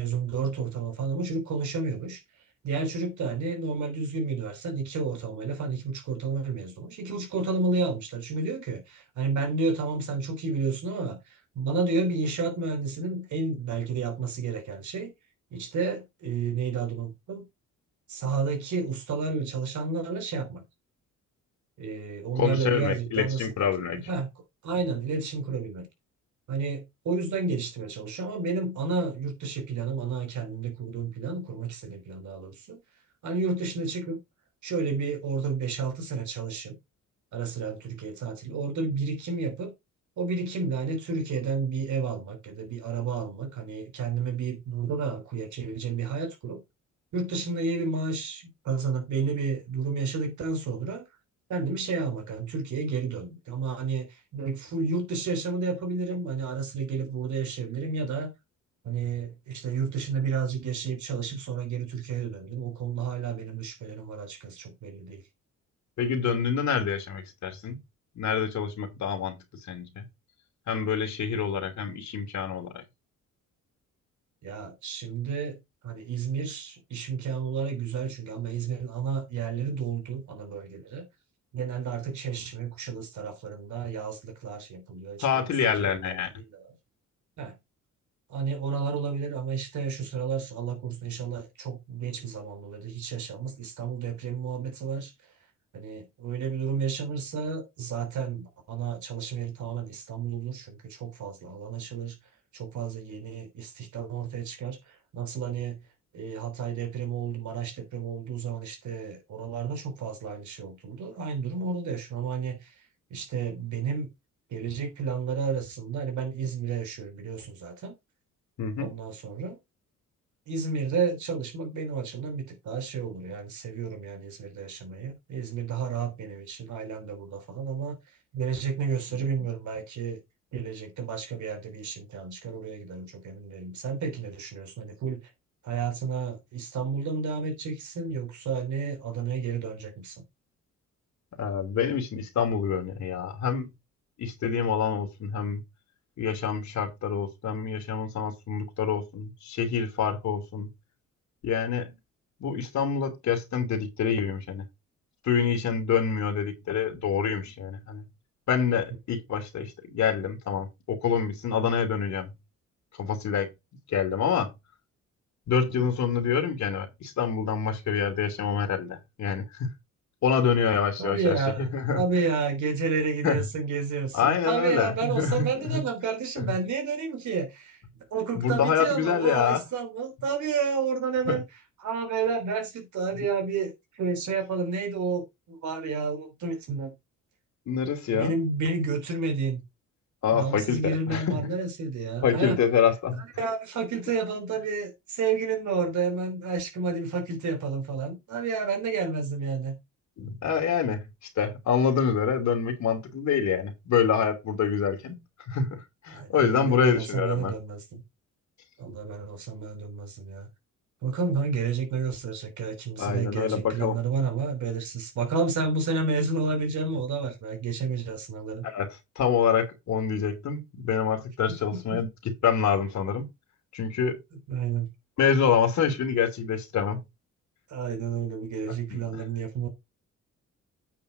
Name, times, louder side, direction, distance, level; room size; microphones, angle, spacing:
voice 1, 0.0-2.2 2.6-15.1 15.5-17.5 18.1-20.6 21.8-23.5 23.9-24.3 24.6-25.9 26.5-32.8 33.2-34.2 34.6-36.7 37.3-39.7 40.2-46.6 47.1-51.0 51.5-58.3 58.8-65.2 74.4-75.6 75.8-81.0 81.5-85.4 85.8-86.7 87.4-87.5 88.3-95.1 95.7-102.2 102.5-105.8 106.1-112.7 113.1-114.1 114.5-117.9 118.8-119.6 120.5-128.0 128.3-130.2 130.5-135.2 135.6-140.2 165.7-165.9 171.0-171.7 171.9-177.8 178.1-181.4 181.8-186.9 188.1-189.6 190.3-192.6 193.2-199.8 206.1-208.0 208.8-210.5 211.0-218.6 221.7-222.0 224.5-224.9 227.7-229.7, right 5 dB, 70° right, 3.2 m, -31 dB
voice 2, 22.3-24.0 66.0-67.8 68.1-70.0 70.7-72.8 85.2-86.3 118.6-118.9 129.1-129.2 141.4-143.7 144.2-145.6 146.2-150.7 151.4-151.9 152.4-154.6 155.2-158.0 158.5-162.3 163.0-163.5 163.9-164.5 165.5-169.7 170.2-172.0 173.2-173.4 174.1-175.8 176.4-176.5 178.3-179.6 181.3-181.4 187.7-188.3 190.2-191.5 192.2-193.2 200.2-207.5 213.0-214.0 218.6-222.1 222.4-223.3 223.7-224.2 225.2-227.0 228.9-229.0, left 7 dB, 65° left, 2.8 m, -26 dB
9.0 x 5.8 x 3.9 m
cardioid pair, 90°, 30 cm